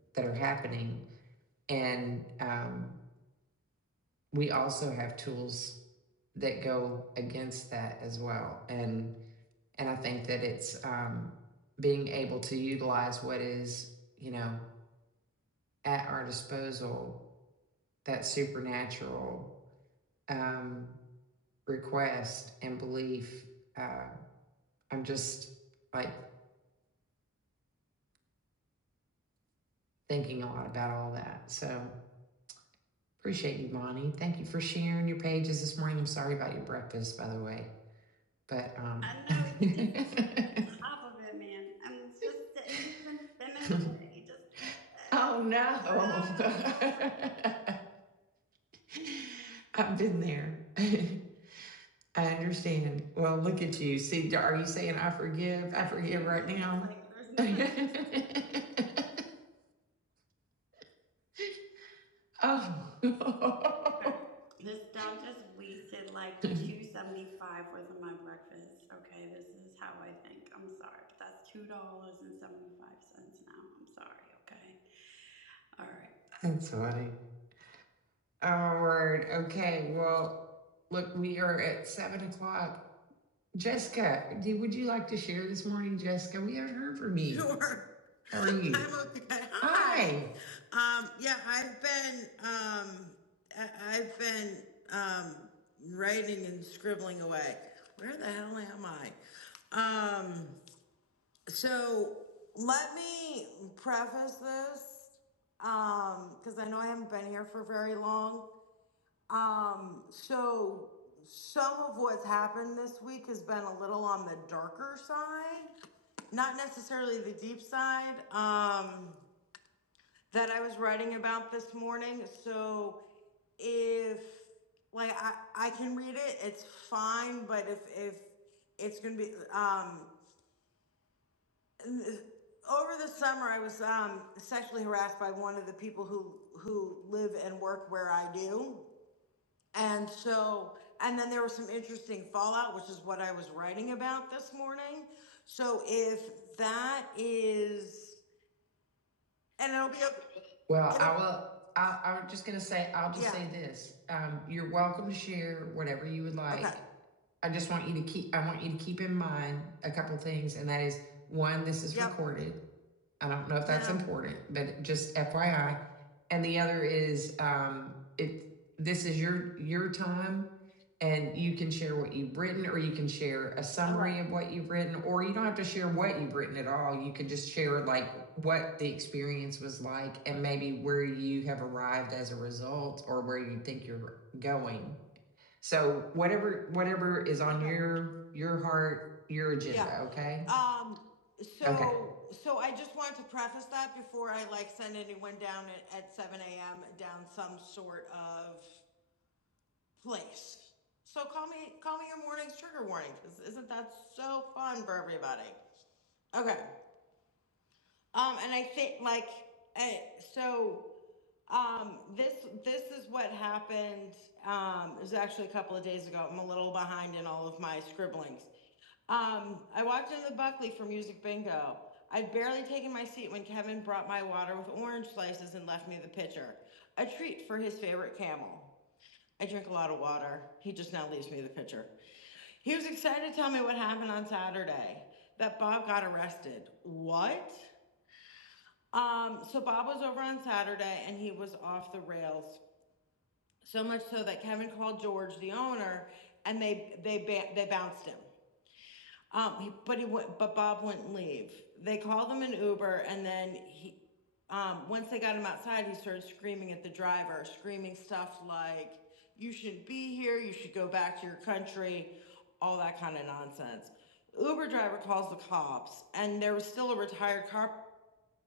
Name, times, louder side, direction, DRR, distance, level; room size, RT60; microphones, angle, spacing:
voice 1, 0.1-1.0 1.7-3.0 4.3-5.8 6.3-9.1 9.8-11.3 11.8-13.9 14.2-14.6 15.8-17.1 18.1-19.5 20.3-21.0 21.7-23.4 23.7-24.2 24.9-25.5 25.9-26.1 30.1-31.9 33.2-37.7 38.5-40.7 42.2-42.3 42.7-42.9 43.6-43.9 44.5-44.8 45.1-47.8 48.9-51.2 51.5-51.9 52.1-56.9 57.4-59.3 61.4-62.0 62.3-64.1 65.0-65.1 66.4-66.7 76.4-77.2 77.6-77.8 78.4-80.3 80.9-82.7 83.5-87.4 88.3-88.8 89.6-90.2 150.7-151.4 151.7-156.7 157.4-161.0 161.3-162.5 163.2-165.8 166.3-168.3 168.8-170.4 171.0-185.0 185.6-189.0 189.3-190.5 191.6-191.9, right 3 dB, 40° right, 6 dB, 1.3 m, -33 dB
voice 2, 39.0-39.9 40.1-40.2 40.7-45.3 45.8-47.1 55.7-57.7 64.0-64.1 64.6-76.1, right 2 dB, 70° right, 3 dB, 2.1 m, -46 dB
voice 3, 87.3-87.8 88.3-93.1 93.5-95.4 95.8-100.6 101.5-102.1 102.5-104.8 105.6-108.4 109.3-110.8 111.2-115.7 116.3-119.2 120.3-122.9 123.6-124.4 124.9-128.2 128.8-130.1 131.8-132.2 132.6-138.8 139.7-140.7 141.0-148.1 149.6-150.4 150.9-151.1 153.1-153.4 156.5-156.8 161.9-162.1 163.7-164.0 173.9-174.2 187.5-187.8 189.7-189.9 190.5-191.0 191.4-198.8 200.0-200.7 201.1-203.9 204.1-205.5 206.3-206.7 208.1-209.4 209.7-210.8 211.5-218.4 218.8-221.8 222.1-226.5 227.0-228.7 229.0-229.1 229.4-235.0 235.4-237.7 238.1-238.6 238.9-242.5 243.7-248.2 248.7-253.9 254.5-258.9 259.4-263.8 264.3-267.7, left 4 dB, 75° left, 10 dB, 1.0 m, -36 dB
17.0 x 13.5 x 3.8 m, 1.1 s
head